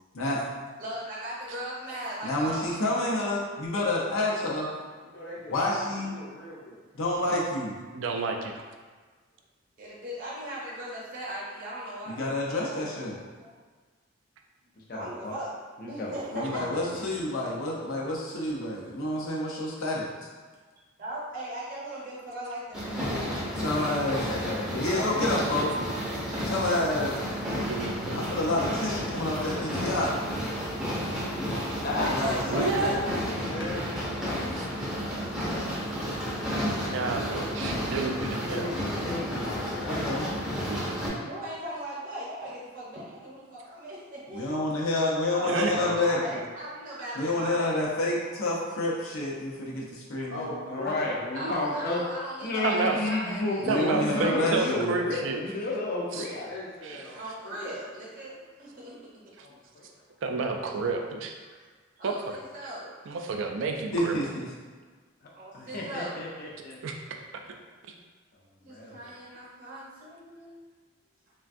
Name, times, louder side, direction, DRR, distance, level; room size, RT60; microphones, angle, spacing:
voice 1, 0.8-2.8 9.8-12.2 13.4-13.6 14.9-15.6 15.9-16.7 21.0-23.4 31.6-33.2 35.4-36.5 41.3-44.8 45.3-47.9 51.3-54.7 57.1-58.9 62.0-62.9 65.3-66.2 68.7-70.6, right 1 dB, 40° right, -6 dB, 0.7 m, -38 dB
voice 2, 2.2-4.7 5.5-6.1 6.9-7.8 12.1-13.2 16.3-20.1 23.6-24.3 24.8-25.7 26.5-27.2 28.1-30.2 32.1-33.0 39.8-40.3 44.3-46.2 47.2-50.5 53.6-55.0 63.9-64.5, left 1 dB, 85° left, -4 dB, 0.6 m, -29 dB
voice 3, 5.0-6.8 7.2-7.4 29.7-29.8 33.4-34.5 50.3-51.1 56.2-57.8, left 1 dB, 60° left, -7 dB, 0.9 m, -40 dB
voice 4, 7.9-8.6 27.7-28.2 32.5-33.0 36.9-38.7 40.7-41.2 45.4-45.8 52.6-53.0 53.7-55.4 56.1-56.3 56.8-57.0 60.2-61.3 62.0-62.1 62.6-62.7 63.1-64.1 66.8-66.9, right 4 dB, 65° right, 3 dB, 0.3 m, -30 dB
voice 5, 14.8-15.4 15.8-17.1 24.3-25.7 31.8-32.4 38.5-40.0 45.4-46.2 50.7-52.0 52.4-56.5 59.4-59.9 65.5-66.8 68.7-69.0, left 2 dB, 45° left, -2 dB, 0.5 m, -33 dB
sound 1, 22.7-41.1, equal, 5° right, 0.5 m, -32 dB
3.3 x 2.2 x 2.5 m, 1.5 s
head